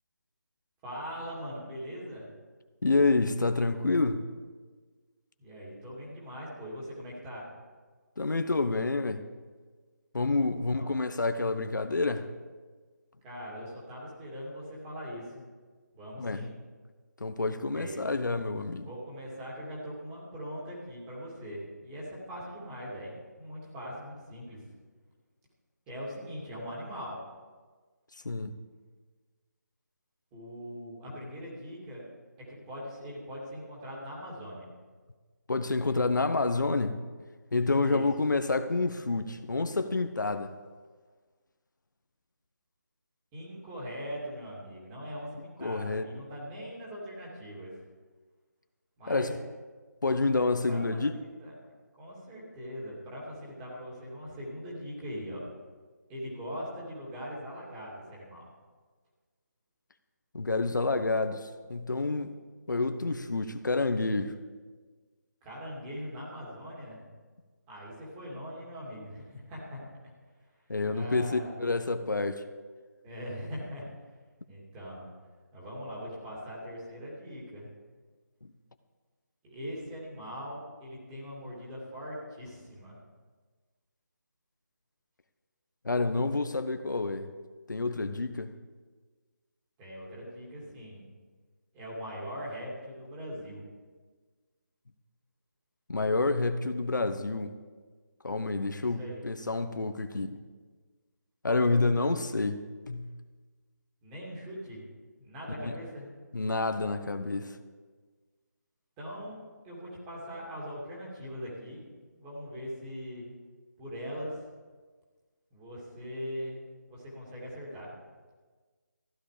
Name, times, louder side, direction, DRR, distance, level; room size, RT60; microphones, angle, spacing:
voice 1, 0.8-2.3 5.4-7.5 10.5-11.0 13.2-15.4 15.9-16.5 17.7-18.1 18.8-24.6 25.9-27.2 30.3-32.0 32.4-34.7 37.8-38.0 43.3-47.7 49.0-49.3 50.7-51.0 51.4-51.7 52.0-55.5 56.1-58.5 65.4-67.0 67.7-69.8 70.9-71.8 73.0-73.9 74.5-75.1 75.5-77.7 79.4-83.0 89.8-91.0 91.7-93.6 98.7-99.2 104.0-104.8 105.2-106.1 109.0-111.8 112.2-113.3 113.8-114.4 115.5-116.6 116.9-117.9, equal, 15° right, -6 dB, 2.7 m, -41 dB
voice 2, 2.8-4.2 8.2-9.2 10.1-12.3 16.2-16.5 17.2-18.9 28.2-28.6 35.5-37.0 37.5-40.5 45.6-46.1 49.1-49.3 50.0-51.1 60.3-62.3 62.7-64.4 70.7-72.4 85.8-87.3 87.7-88.5 95.9-97.5 98.2-100.4 101.4-102.6 102.9-103.1 105.6-105.7 106.3-107.6, left 3 dB, 85° left, 8 dB, 1.0 m, -28 dB
15.0 x 11.5 x 5.0 m, 1.4 s
figure-of-eight pair, 170°, 10 cm